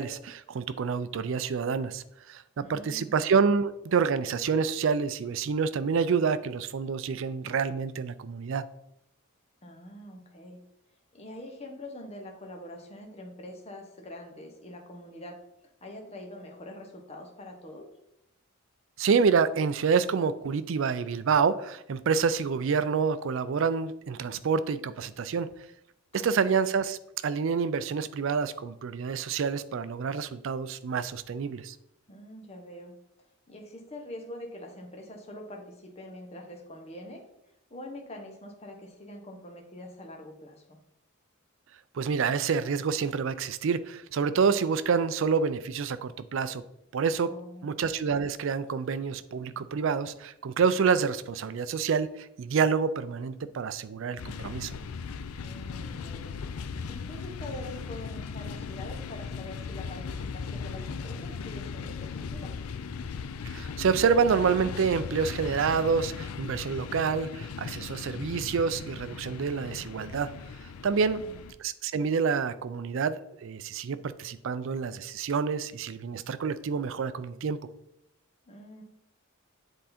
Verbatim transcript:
junto con auditorías ciudadanas. La participación de organizaciones sociales y vecinos también ayuda a que los fondos lleguen realmente a la comunidad. Ah, ok. ¿Y hay ejemplos donde la colaboración entre empresas grandes y la comunidad haya traído mejores resultados para todos? Sí, mira, en ciudades como Curitiba y Bilbao, empresas y gobierno colaboran en transporte y capacitación. Estas alianzas alinean inversiones privadas con prioridades sociales para lograr resultados más sostenibles. Mm, ya veo. ¿Y existe el riesgo de que las empresas solo participen mientras les conviene? ¿O hay mecanismos para que sigan comprometidas a largo plazo? Pues mira, ese riesgo siempre va a existir, sobre todo si buscan solo beneficios a corto plazo. Por eso, Oh, muchas ciudades crean convenios público-privados con cláusulas de responsabilidad social y diálogo permanente para asegurar el compromiso. entiendo. ¿Y qué indicadores pueden usar las ciudades para saber si la participación de las empresas sigue siendo efectiva? Se observan normalmente empleos generados, inversión local, acceso a servicios y reducción de la desigualdad. También s- se mide la comunidad, eh, si sigue participando en las decisiones y si el bienestar colectivo mejora con el tiempo. Mm,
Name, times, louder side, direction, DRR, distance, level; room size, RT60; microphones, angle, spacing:
voice 1, 0.0-8.6 19.0-25.5 26.1-27.0 27.2-31.8 41.9-46.6 46.9-47.3 47.6-54.7 63.4-70.3 70.8-71.2 71.6-77.6, right 5 dB, 60° right, 14 dB, 0.4 m, -28 dB
voice 2, 2.6-3.2 9.6-10.6 11.1-15.4 15.8-17.9 26.1-26.5 32.1-32.9 33.5-37.2 37.7-40.8 47.2-47.7 55.4-62.5 71.0-71.4 78.5-78.8, left 1 dB, 30° left, 2 dB, 1.0 m, -44 dB
sound 1, 54.2-71.5, left 5 dB, 80° left, 0.4 m, -38 dB
7.9 x 3.7 x 4.2 m, 0.80 s
head